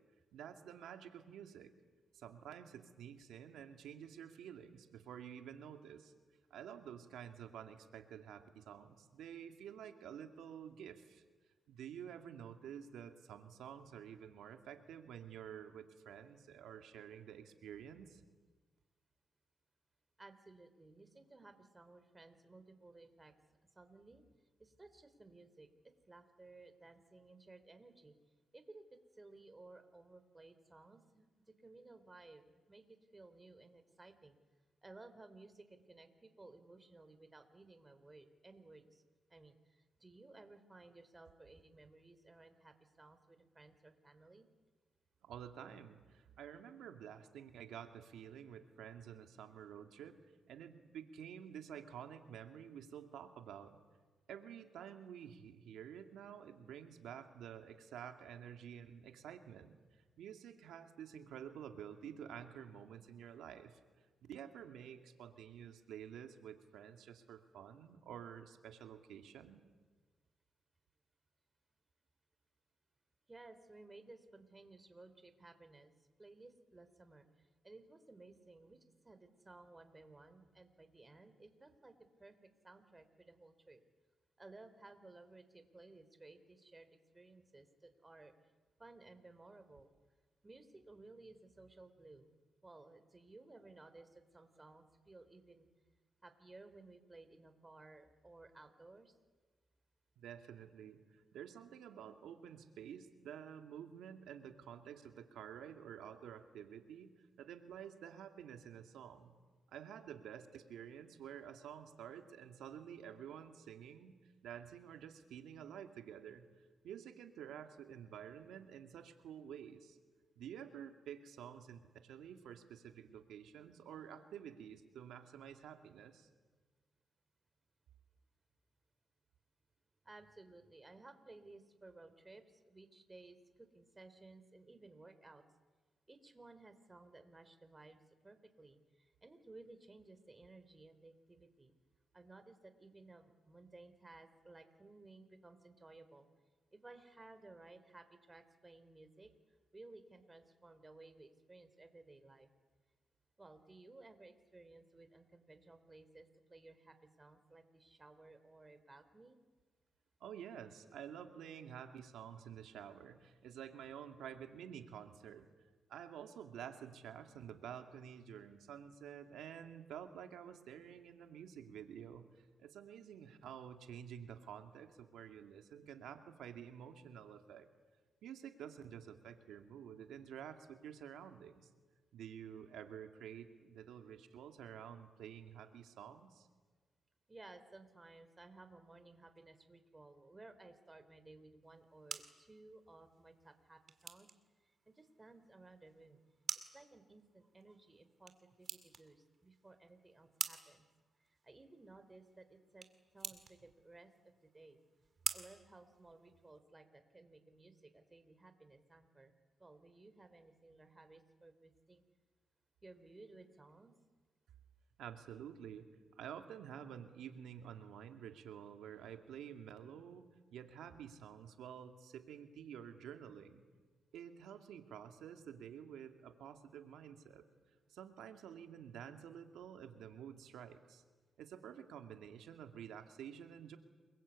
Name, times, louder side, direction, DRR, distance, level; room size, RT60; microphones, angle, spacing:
voice 1, 0.3-1.7 2.1-6.1 6.5-11.2 11.7-18.2 45.2-50.2 50.5-53.8 54.3-59.8 60.2-63.8 64.3-69.6 100.2-101.0 101.3-109.3 109.7-114.1 114.4-116.5 116.8-120.0 120.4-126.3 160.2-165.5 165.9-177.7 178.2-181.7 182.1-186.5 215.0-215.9 216.2-220.3 220.5-223.6 224.1-227.5 227.9-231.0 231.4-233.8, right 9 dB, 90° right, 6 dB, 2.3 m, -50 dB
voice 2, 20.2-23.3 23.8-24.2 24.6-25.7 26.1-28.1 28.5-34.4 34.8-39.0 39.3-44.4 73.3-75.9 76.2-82.4 82.6-83.8 84.4-88.3 88.8-89.9 90.4-92.4 92.6-95.7 96.2-99.1 130.0-135.4 136.1-138.0 138.2-141.7 142.1-146.3 146.7-149.3 149.7-152.5 153.4-159.4 187.3-194.3 194.6-196.2 196.7-200.8 201.2-202.9 203.1-204.8 205.3-209.3 209.6-212.0 212.8-214.0, right 2 dB, 25° right, 9 dB, 3.8 m, -58 dB
pen click, 191.6-206.6, right 5 dB, 50° right, 2.3 m, -48 dB
29.0 x 23.0 x 8.5 m, 1.3 s
cardioid pair, 75°, 0 cm